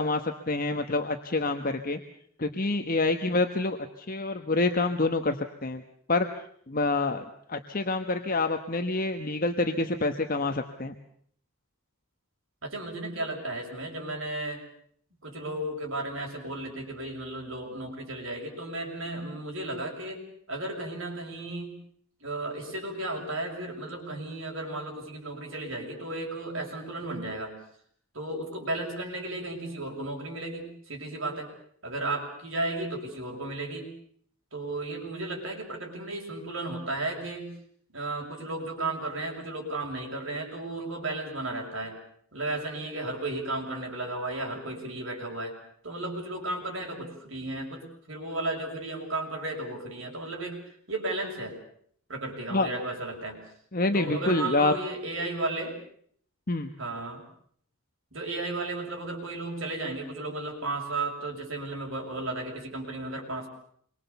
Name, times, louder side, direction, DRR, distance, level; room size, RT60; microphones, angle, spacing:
voice 1, 0.0-2.0 2.4-5.4 5.6-5.8 6.1-6.3 6.7-10.9 52.5-52.7 53.7-54.7 56.5-56.7, left 2 dB, 40° left, 6 dB, 1.3 m, -27 dB
voice 2, 12.6-14.6 15.2-20.2 20.5-21.8 22.2-27.6 28.1-31.5 31.8-33.9 34.5-37.5 37.9-42.0 42.3-45.6 45.8-50.6 50.9-51.6 52.1-53.4 53.9-55.8 56.8-57.2 58.1-63.5, right 2 dB, 65° right, 1 dB, 6.9 m, -34 dB
27.0 x 23.5 x 7.0 m, 0.63 s
head